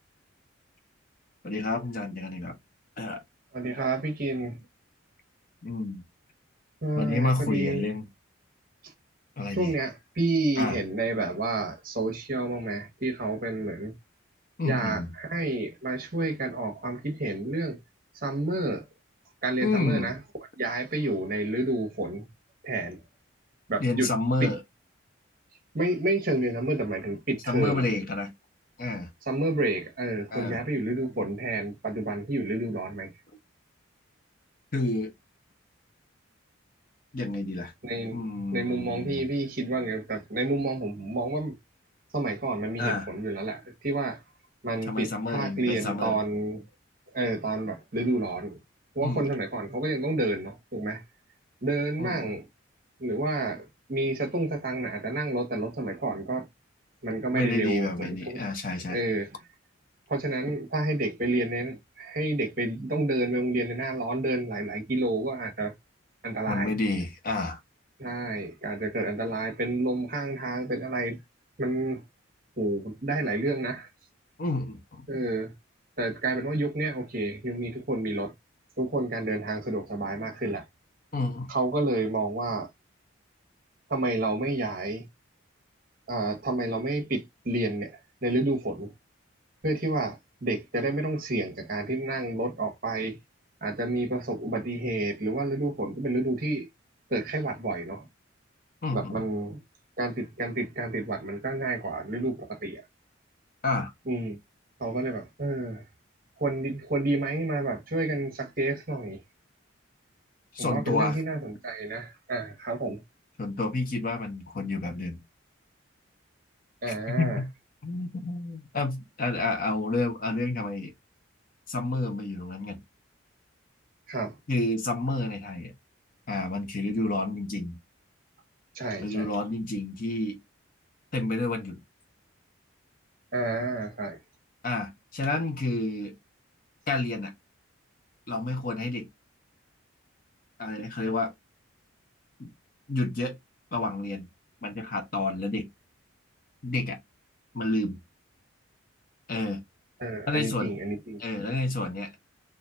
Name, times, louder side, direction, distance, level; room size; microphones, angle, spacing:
voice 1, 1.4-2.6 3.0-3.2 5.6-6.0 7.0-8.1 9.4-9.7 10.6-10.8 14.6-15.1 19.6-20.1 23.8-24.6 27.5-28.3 28.8-29.1 30.3-30.6 34.7-35.1 37.1-37.7 38.1-39.2 42.8-43.1 44.9-46.2 49.0-49.3 52.0-52.3 57.3-59.0 66.5-67.6 74.4-75.1 81.1-81.5 98.8-99.2 103.6-103.9 110.5-111.2 113.4-115.2 116.8-117.5 117.8-120.9 121.7-122.8 124.5-125.7 126.3-127.8 129.0-130.4 131.1-131.8 134.6-136.2 136.9-137.3 138.3-139.1 140.6-141.3 142.4-142.5 142.9-143.4 143.7-144.3 144.6-145.7 146.6-147.0 147.5-148.0 149.3-149.6 150.3-150.7 151.2-152.2, left 2 dB, 45° left, 0.8 m, -29 dB
voice 2, 3.5-4.6 6.8-7.8 8.8-8.9 9.5-13.9 14.6-17.8 18.1-18.8 19.4-20.2 20.6-22.3 22.6-23.0 23.7-24.1 24.4-24.5 25.7-27.8 29.3-33.1 37.8-41.6 42.1-44.2 44.6-46.6 47.1-48.6 48.9-51.0 51.6-52.4 53.0-56.5 57.0-58.5 58.9-59.3 60.1-65.7 66.2-66.7 68.0-71.2 71.6-72.0 72.6-73.9 75.1-75.5 76.0-78.3 78.8-80.7 81.5-82.7 83.9-85.1 86.1-88.9 89.6-93.2 93.6-96.7 97.1-98.1 98.9-99.6 100.0-102.8 104.1-104.4 104.8-105.8 106.4-109.2 110.6-113.0 116.8-117.4 124.1-124.4 128.7-129.3 133.3-134.2 150.0-151.2, right 2 dB, 45° right, 1.2 m, -29 dB
4.2 x 2.7 x 2.5 m
head